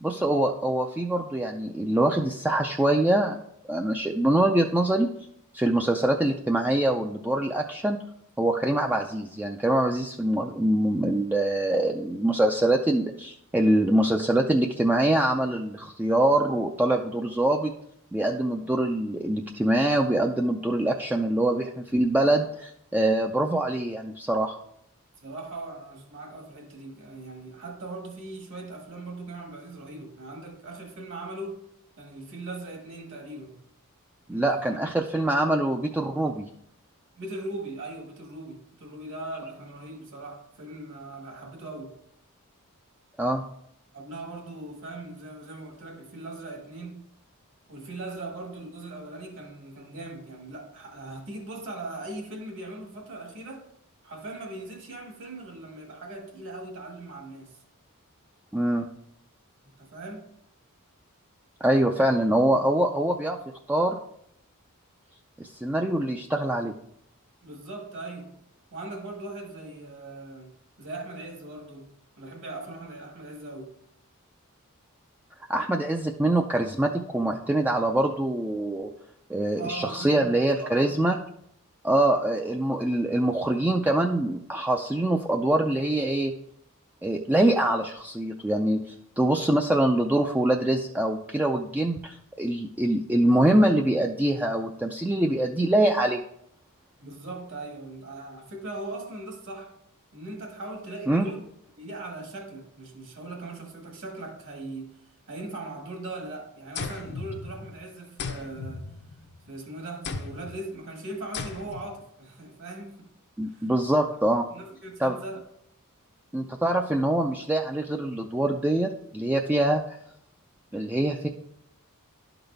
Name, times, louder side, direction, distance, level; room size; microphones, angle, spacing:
voice 1, 0.0-3.4 3.7-5.1 5.5-8.0 8.4-17.7 18.1-24.6 34.3-36.5 43.2-43.4 58.5-58.9 61.6-63.4 63.7-64.0 65.4-66.7 75.5-78.9 79.3-81.2 81.8-86.3 87.0-88.8 89.2-96.2 101.1-101.3 113.4-114.5 115.0-115.2 116.3-119.8 120.7-121.3, right 1 dB, 10° right, 0.3 m, -24 dB
voice 2, 25.2-31.6 32.0-33.6 34.3-34.8 37.2-42.0 43.9-47.0 47.7-53.7 54.0-57.6 59.8-60.3 67.4-68.3 68.7-71.9 72.2-73.7 79.6-80.9 97.0-99.7 100.1-101.4 101.8-104.9 105.3-108.9 109.5-113.1 113.4-113.7 114.5-115.4, right 2 dB, 60° right, 1.7 m, -39 dB
sound 1, 106.8-107.8 108.2-109.5 110.0-110.6 111.3-112.0, left 4 dB, 50° left, 0.6 m, -36 dB
11.5 x 4.0 x 3.3 m
head